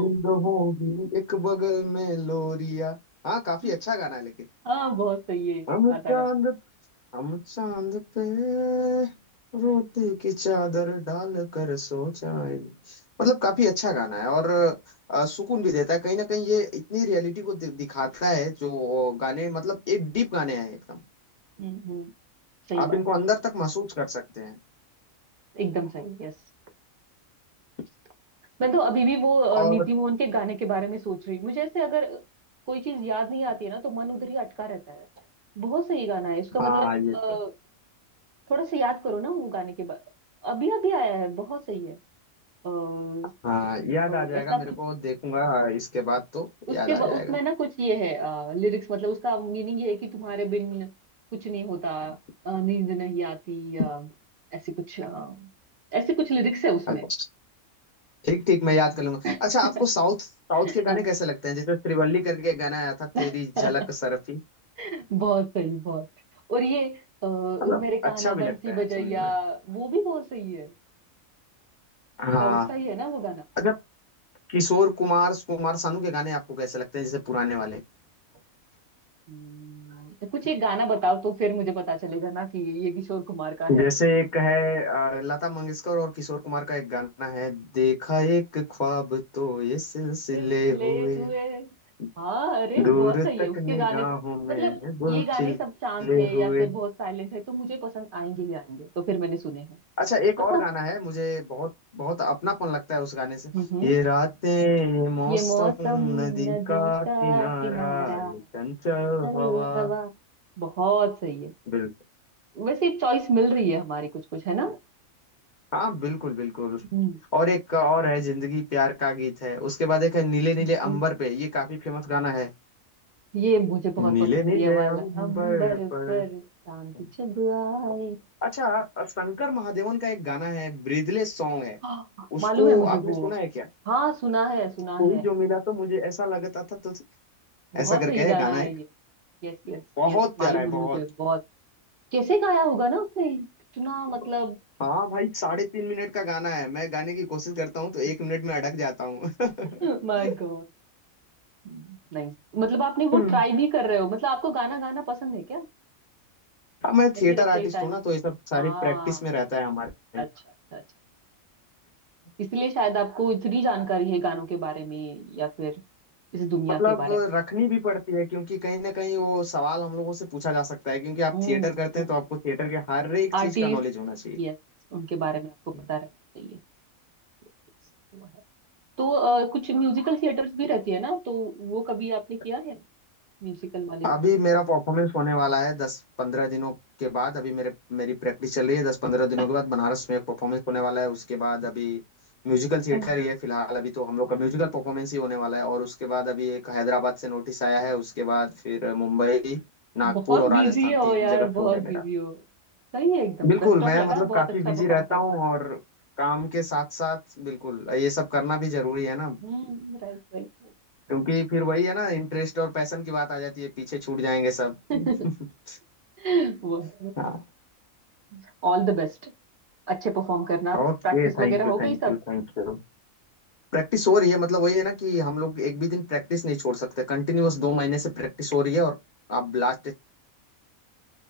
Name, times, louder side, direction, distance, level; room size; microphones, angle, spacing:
voice 1, 0.0-3.0 3.2-4.3 5.7-6.6 7.1-9.1 9.5-14.8 15.1-21.0 22.7-24.5 29.6-29.8 36.6-37.1 43.4-47.3 56.9-57.0 58.2-64.4 67.6-69.3 72.2-72.7 73.6-73.8 74.5-77.8 83.7-91.3 92.0-92.1 92.8-95.6 96.0-96.7 100.0-103.5 103.8-109.9 111.7-111.9 115.7-116.8 117.3-122.5 124.0-126.2 126.9-127.1 128.4-131.8 132.3-133.7 135.0-136.9 137.7-138.7 140.0-141.0 144.8-149.8 150.2-150.3 153.1-153.4 156.8-160.3 166.7-174.4 184.0-192.0 192.4-199.6 200.0-202.0 203.4-205.8 206.2-209.4 211.1-215.1 215.7-215.8 217.2-217.4 220.7-222.8 223.7-228.9 229.3-229.9, left 2 dB, 50° left, 0.5 m, -26 dB
voice 2, 4.6-6.3 21.6-22.1 22.7-23.0 25.5-26.3 28.6-32.2 32.7-35.1 35.6-37.5 38.5-40.0 40.4-42.0 42.6-43.3 44.1-44.6 46.7-50.9 51.3-52.2 52.4-54.0 54.5-55.5 55.9-57.1 59.2-59.7 60.9-61.1 63.1-63.7 64.8-66.1 66.5-70.7 72.4-73.4 79.3-83.8 90.3-91.7 92.2-94.1 94.5-99.8 100.5-100.6 103.5-104.0 105.3-108.3 109.2-110.1 110.6-111.5 112.6-114.8 116.9-117.2 120.6-121.0 123.3-128.2 131.8-133.3 133.9-135.2 137.7-138.8 139.4-139.8 140.1-141.4 142.1-143.5 143.7-144.6 149.8-150.6 151.6-155.7 157.3-157.9 158.6-159.2 160.2-160.3 160.7-160.8 162.5-165.8 166.3-167.1 171.3-172.0 173.3-173.8 174.4-174.5 174.9-175.5 175.9-176.1 176.3-176.6 178.1-178.3 179.0-182.8 183.4-184.1 192.9-193.1 200.0-202.4 202.9-205.0 209.4-210.7 214.9-215.3 216.2-217.2 218.3-219.3 219.9-222.1, right 4 dB, 55° right, 0.6 m, -27 dB
2.9 x 2.1 x 2.2 m
omnidirectional pair, 1.4 m